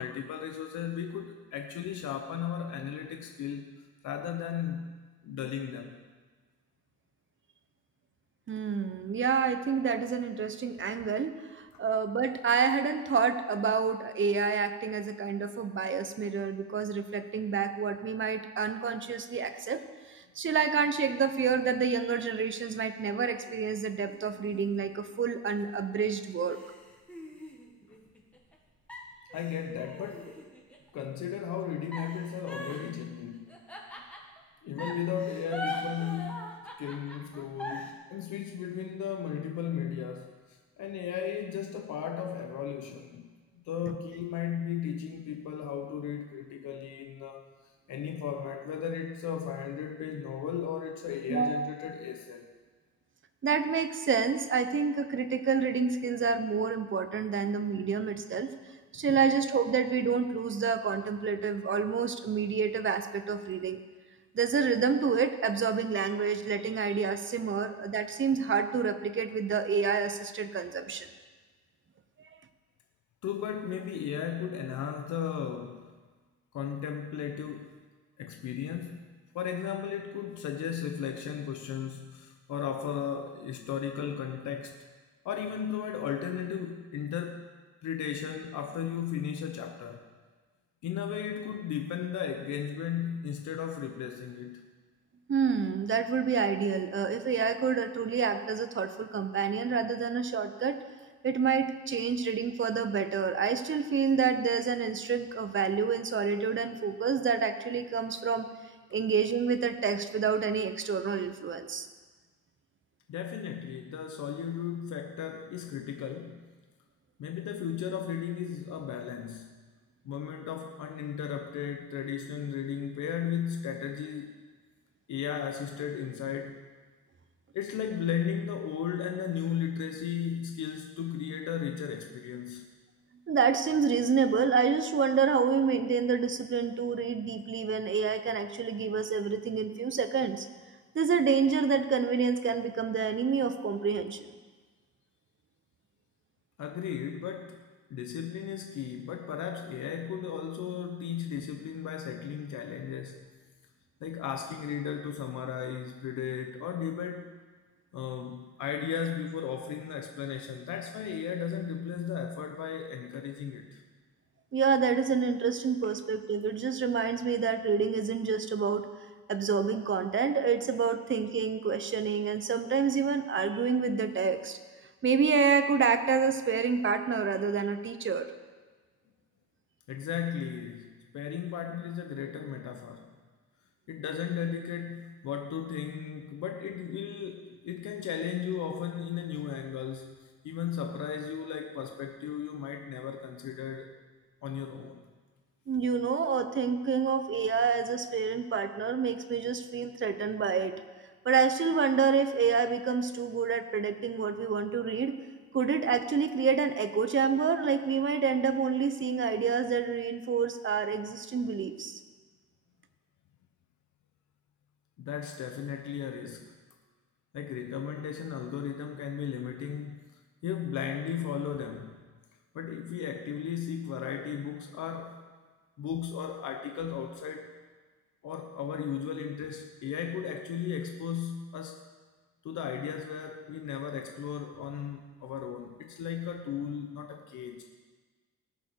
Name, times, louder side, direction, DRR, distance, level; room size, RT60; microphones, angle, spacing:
voice 1, 0.0-3.7 4.0-4.9 5.2-6.0 29.3-30.3 30.9-33.5 34.6-40.4 40.8-43.3 43.7-47.5 47.9-52.5 59.1-59.2 73.2-76.0 76.5-77.7 78.2-79.0 79.3-84.8 85.2-87.4 87.8-90.1 90.8-94.7 113.1-116.5 117.2-119.5 120.0-124.3 125.1-126.6 127.5-132.8 146.6-147.6 147.9-153.3 154.0-157.2 157.9-163.8 179.9-183.1 183.9-193.9 194.4-195.0 215.0-216.5 217.3-220.0 220.4-222.0 222.5-225.2 225.8-227.5 228.2-231.8 232.4-237.6, left 9 dB, 75° left, 5 dB, 1.0 m, -35 dB
voice 2, 8.5-19.8 20.1-26.6 51.3-51.7 53.4-58.5 58.9-63.8 64.3-71.1 95.3-100.8 101.2-108.5 108.9-111.9 133.3-140.5 140.9-144.3 164.5-168.9 169.3-174.6 175.0-178.3 195.7-200.7 201.2-205.1 205.5-212.0, right 6 dB, 40° right, 10 dB, 1.0 m, -28 dB
sound 1, 21.3-22.6 23.3-25.5 26.0-26.1 26.5-28.6 28.9-30.9 31.9-34.4 34.8-37.9, left 1 dB, 5° left, 2.2 m, -42 dB
19.0 x 6.8 x 4.7 m, 1.4 s
cardioid pair, 90°, 30 cm